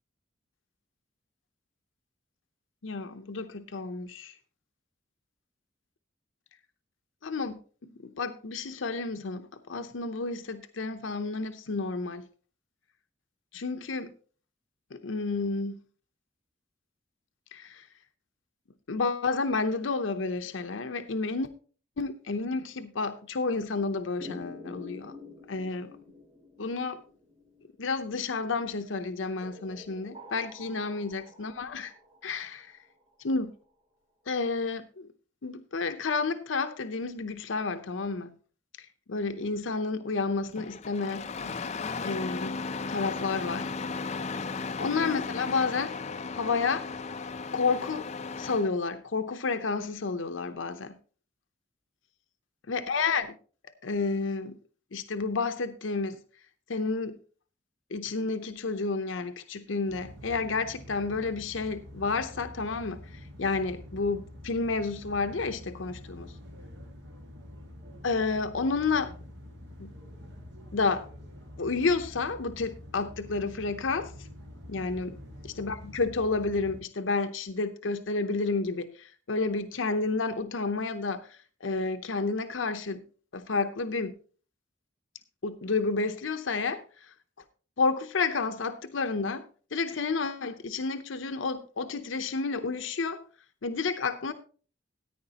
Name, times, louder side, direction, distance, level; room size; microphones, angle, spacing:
voice 1, 2.8-4.3 7.2-7.6 8.0-12.3 13.5-14.1 14.9-15.8 17.5-17.9 18.9-21.5 22.0-25.2 25.5-25.9 26.6-27.0 27.8-31.9 32.2-32.8 33.2-33.5 34.3-35.1 35.4-38.3 38.8-41.5 42.0-42.6 42.9-43.7 44.8-46.0 46.3-46.9 47.5-48.1 48.4-51.0 52.7-53.4 53.8-54.6 54.9-56.2 56.7-57.2 57.9-66.3 68.0-69.2 69.8-69.9 70.7-71.1 71.6-74.3 74.7-75.2 75.4-83.0 83.3-84.1 85.4-87.1 87.8-93.2 93.6-94.3, left 4 dB, 80° left, 0.7 m, -30 dB
sound 1, 24.2-28.4 29.4-33.2, left 3 dB, 25° right, 1.6 m, -48 dB
Engine starting, 40.5-48.7, left 4 dB, 35° left, 0.5 m, -35 dB
sound 2, 59.9-76.8, left 1 dB, 70° right, 2.0 m, -46 dB
14.0 x 9.8 x 2.9 m
head